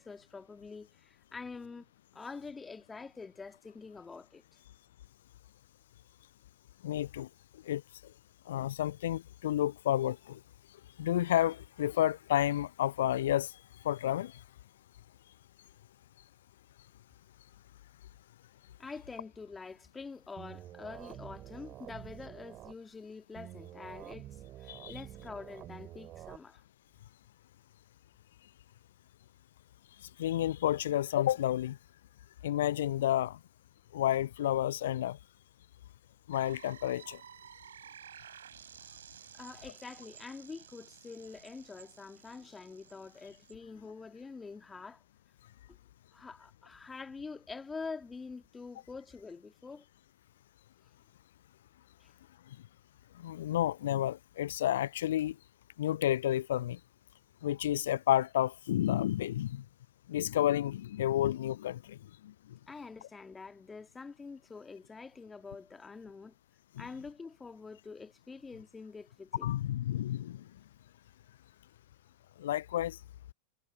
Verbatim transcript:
Search probably. I am already excited just thinking about it. Me too. It's uh, something to look forward to. Do you have preferred time of uh, years for travel? I tend to like spring or early autumn. The weather is usually pleasant and it's less crowded than peak summer. Spring in Portugal sounds lovely. Imagine the wildflowers and a mild temperature. Uh, exactly, and we could still enjoy some sunshine without it being overwhelming hot. Ha- have you ever been to Portugal before? No, never. It's uh, actually new territory for me, which is a part of the appeal. Discovering a whole new country. I understand that there's something so exciting about the unknown. I'm looking forward to experiencing it with you. Likewise,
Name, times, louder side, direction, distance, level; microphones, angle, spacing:
voice 1, 0.0-4.6 18.8-24.3 24.6-26.6 39.3-45.0 45.7-45.8 46.1-49.8 52.0-52.1 62.7-66.3 66.8-69.5, left 4 dB, 15° left, 2.1 m, -46 dB
voice 2, 6.8-7.3 7.6-8.1 8.5-10.4 11.0-13.6 13.8-14.4 24.7-24.9 30.0-31.8 32.4-33.4 33.9-35.2 36.3-37.2 53.1-55.4 55.8-56.8 57.4-59.6 60.1-62.0 62.2-62.6 66.8-66.9 69.4-70.5 72.4-73.0, left 12 dB, 60° left, 0.5 m, -31 dB
sound 1, 20.4-22.7 23.3-26.4, right 13 dB, 35° right, 6.5 m, -48 dB
sound 2, 36.3-43.5, right 8 dB, 65° right, 4.8 m, -53 dB
figure-of-eight pair, 90°, 0 cm